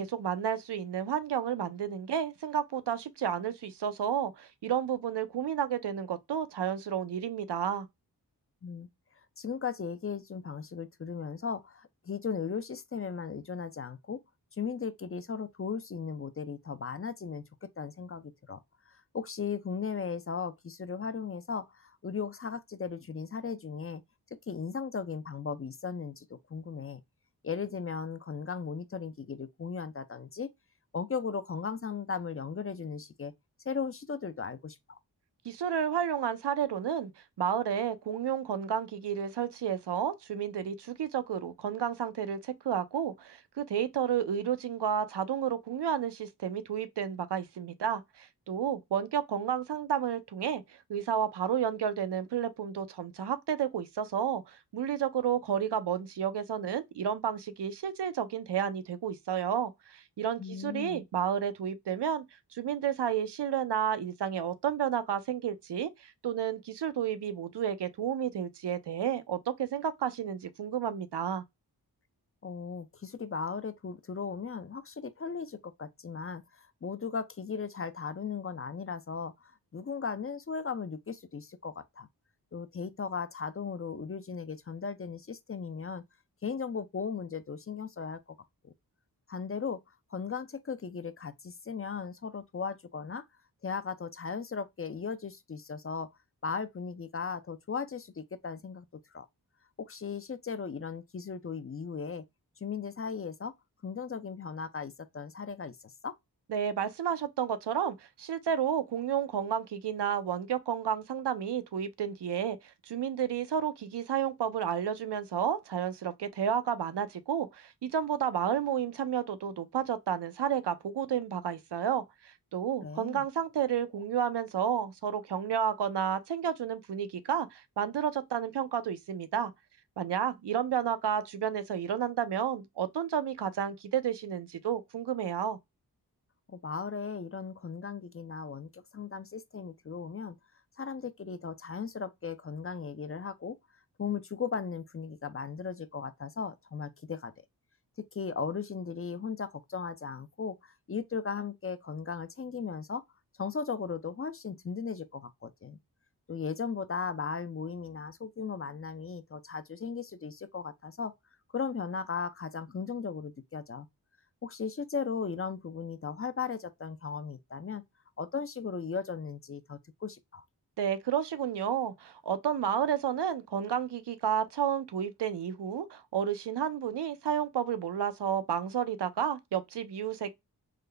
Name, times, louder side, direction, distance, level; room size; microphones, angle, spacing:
voice 1, 0.0-7.9 35.5-37.1 37.4-50.6 50.9-62.2 62.5-71.4 106.5-112.6 112.9-129.5 130.0-135.6 170.8-180.3, right 9 dB, 85° right, 0.6 m, -31 dB
voice 2, 9.4-14.2 14.6-18.6 19.1-24.0 24.3-27.0 27.4-30.5 30.9-33.3 33.7-35.0 60.4-61.0 72.4-82.1 82.5-86.0 86.4-88.2 89.3-89.8 90.1-93.2 93.6-96.1 96.4-98.8 99.1-99.3 99.8-102.2 102.6-103.5 103.8-105.8 106.0-106.1 122.8-123.2 136.5-140.4 140.8-143.6 144.0-147.3 148.0-153.0 153.4-155.8 156.3-161.1 161.5-163.9 164.4-167.8 168.2-170.4, left 6 dB, 35° left, 0.4 m, -37 dB
3.8 x 2.2 x 3.2 m
wide cardioid pair, 70°, 40 cm